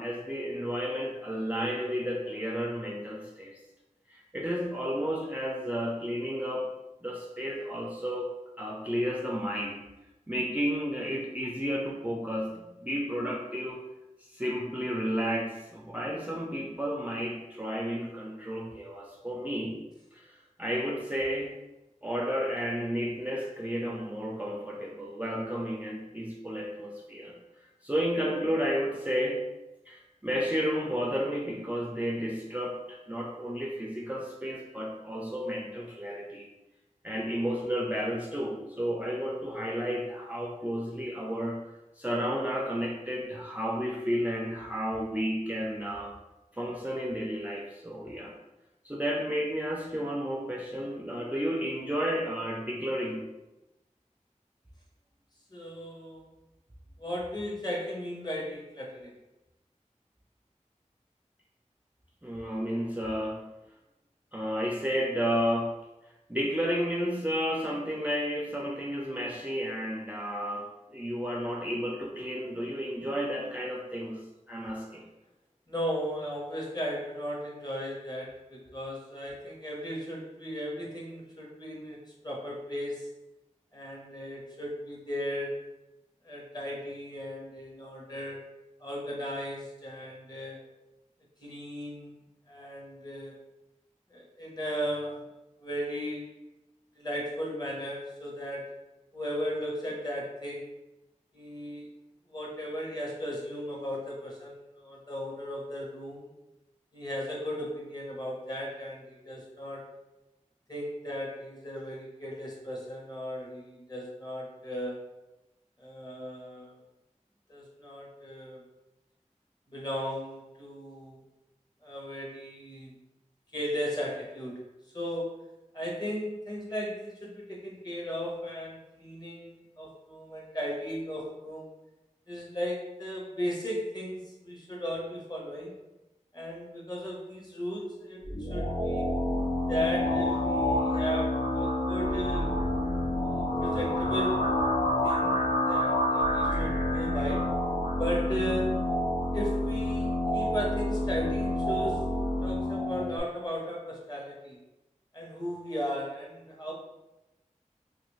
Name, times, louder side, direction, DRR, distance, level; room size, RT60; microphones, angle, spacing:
voice 1, 0.0-3.6 4.1-6.7 7.0-9.8 10.3-13.8 14.2-19.8 20.1-21.5 22.0-27.4 27.8-29.4 29.9-36.5 37.0-41.6 42.0-46.1 46.5-48.3 48.8-53.3 62.2-63.5 64.3-65.7 66.3-75.1, equal, 10° right, -2 dB, 0.4 m, -32 dB
voice 2, 55.5-56.3 57.0-59.1 75.7-82.0 82.2-83.1 83.7-85.7 86.2-88.4 88.8-90.6 91.4-92.1 92.5-93.3 94.1-95.3 95.6-96.3 97.0-98.7 99.1-100.7 101.3-101.9 102.3-106.3 106.9-109.8 110.7-115.0 115.8-116.7 117.5-118.6 119.7-121.2 121.8-122.9 123.5-124.6 124.9-131.7 132.3-135.7 136.3-139.1 139.7-142.5 143.2-144.5 145.0-147.5 148.0-148.9 149.3-152.1 152.4-154.6 155.1-156.7, equal, 30° left, -3 dB, 0.9 m, -36 dB
sound 1, 138.2-153.2, left 1 dB, 85° left, 0.5 m, -28 dB
3.0 x 2.4 x 3.1 m, 0.98 s
wide cardioid pair, 50°, 13 cm